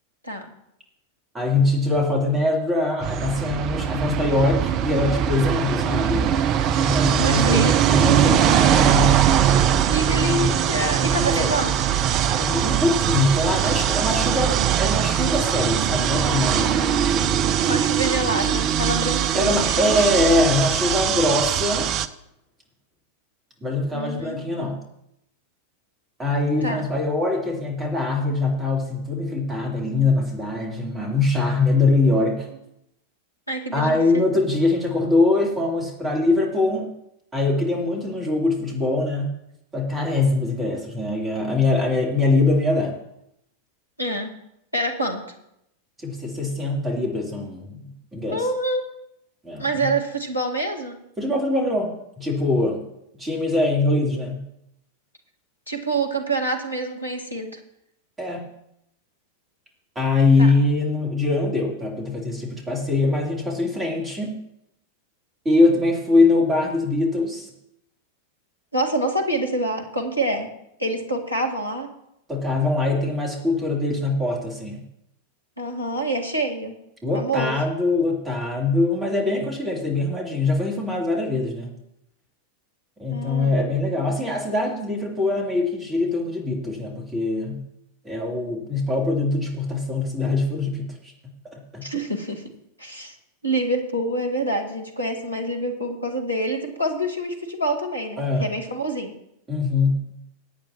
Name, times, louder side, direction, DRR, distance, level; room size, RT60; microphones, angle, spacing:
voice 1, 1.3-6.3 6.8-9.2 11.0-11.5 12.4-17.0 19.3-21.9 23.6-24.8 26.2-32.5 33.7-36.9 37.3-39.3 39.7-43.0 46.0-48.4 49.4-49.9 51.2-52.8 53.2-54.5 58.2-58.4 60.0-64.4 65.5-67.5 72.3-74.8 77.0-81.7 83.0-87.6 88.0-90.9 91.4-91.9 98.2-98.5 99.5-100.1, left 2 dB, 15° right, -1 dB, 3.4 m, -23 dB
sound 1, 3.0-22.1, right 9 dB, 35° right, 0.6 m, -21 dB
voice 2, 7.2-7.8 9.9-11.8 17.6-19.9 23.9-24.4 26.6-26.8 33.5-34.0 44.0-44.3 44.7-45.2 48.3-48.8 49.6-51.0 55.7-57.6 60.4-60.5 68.7-70.5 70.8-71.9 75.6-76.7 77.1-77.6 83.1-83.6 91.8-92.4 92.8-93.2 93.4-99.1, right 1 dB, 85° left, 3 dB, 1.7 m, -26 dB
21.0 x 8.9 x 3.0 m, 0.79 s
figure-of-eight pair, 90°, 0 cm